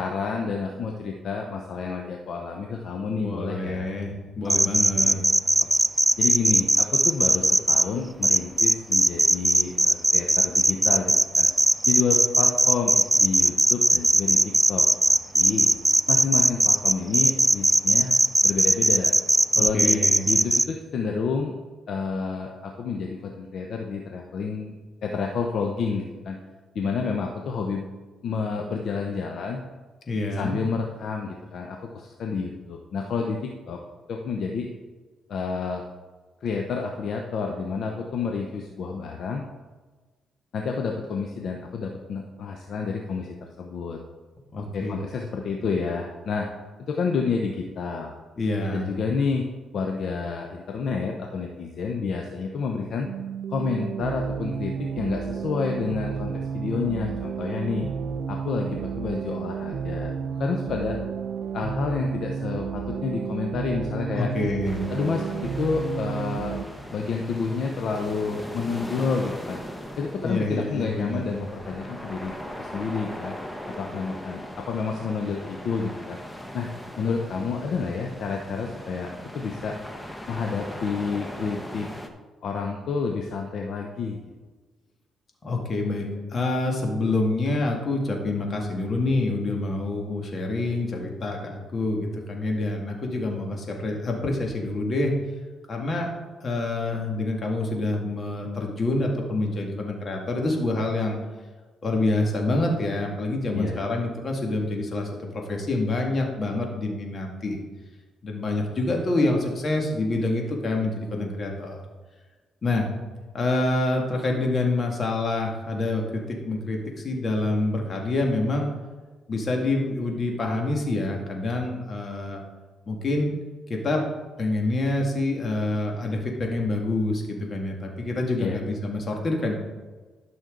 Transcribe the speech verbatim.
saran dan aku mau cerita masalah yang lagi aku alami ke kamu nih, boleh nggak? Boleh, boleh banget. Jadi gini, aku tuh baru setahun merintis menjadi eh, creator digital gitu kan. Di dua platform, itu di YouTube dan juga di TikTok. Tapi masing-masing platform ini niche-nya berbeda-beda. Kalau di Oke, YouTube itu cenderung eh, aku menjadi content creator di traveling, eh travel vlogging gitu kan. Dimana memang aku tuh hobi me- berjalan-jalan iya, sambil merekam gitu kan. Aku khususkan di YouTube. Nah kalau di TikTok itu aku menjadi eh, creator afiliator, di mana aku tuh mereview sebuah barang, nanti aku dapat komisi dan aku dapat penghasilan dari komisi tersebut. Oke, oke, konteksnya seperti itu ya. Nah, itu kan dunia digital. Ada iya, juga nih warga internet atau netizen biasanya itu memberikan komentar ataupun kritik yang nggak sesuai dengan konteks videonya. Contohnya nih, aku lagi pakai baju olahraga. Kadang suka ada hal-hal yang tidak sepatutnya dikomentari, misalnya kayak, oke, aduh mas itu eh, bagian tubuhnya terlalu menonjol gitu kan. Itu tuh kadang iya, bikin iya, aku iya, nggak iya, nyaman dan mempertanyakan ke diri aku sendiri kan. Apakah memang apa memang semenonjol itu gitu kan. Nah, menurut kamu ada nggak ya cara-cara supaya aku tuh bisa menghadapi kritik orang tuh lebih santai lagi gitu? oke, baik. Eh, sebelumnya aku ucapin makasih dulu nih udah mau sharing cerita ke aku gitu kan ya, dan aku juga mau kasih apre- apresiasi dulu deh karena eh, dengan kamu sudah me- terjun ataupun menjadi content creator itu sebuah hal yang luar biasa banget ya, apalagi zaman Iya, sekarang itu kan sudah menjadi salah satu profesi yang banyak banget diminati dan banyak juga tuh yang sukses di bidang itu kan menjadi content creator. Nah, eee, terkait dengan masalah ada kritik mengkritik sih dalam berkarya memang bisa di dipahami sih ya, kadang, eee, mungkin kita pengennya sih, eee, ada feedback yang bagus gitu kan ya, tapi kita juga nggak iya, bisa mensortir kan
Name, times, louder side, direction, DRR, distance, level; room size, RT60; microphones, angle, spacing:
voice 1, 0.0-3.9 4.4-4.6 5.0-5.2 6.2-11.5 11.9-15.7 16.1-19.1 19.6-20.0 20.3-21.5 21.9-24.8 25.0-26.4 26.7-27.9 28.2-29.6 30.3-33.8 34.1-34.7 35.3-35.8 36.4-39.4 40.5-44.0 44.6-46.5 46.8-48.1 48.6-49.4 49.7-53.1 53.5-57.9 58.3-60.1 60.4-61.0 61.5-64.3 64.9-66.6 66.9-69.6 70.0-73.4 73.8-76.2 76.5-76.7 77.0-79.7 80.3-81.9 82.4-84.2 103.5-103.8 128.4-128.6, left 5 dB, 65° left, 2 dB, 0.9 m, -29 dB
voice 2, 3.0-5.2 19.6-20.3 30.1-30.6 44.5-45.0 48.4-48.9 64.2-64.8 70.2-71.2 85.4-95.1 95.7-96.1 96.4-101.2 101.8-107.6 108.2-111.8 112.6-112.9 113.3-118.7 119.3-122.4 122.9-123.4 123.7-124.0 124.4-129.6, left 2 dB, 40° left, 1 dB, 2.1 m, -27 dB
sound 1, 4.5-7.8 8.2-20.7, right 1 dB, 10° right, 0.3 m, -19 dB
sound 2, 53.1-66.6, right 6 dB, 70° right, 0.6 m, -31 dB
sound 3, 64.6-82.1, equal, 10° left, 1.0 m, -39 dB
12.5 x 6.2 x 3.9 m, 1.3 s
cardioid pair, 90°, 0 cm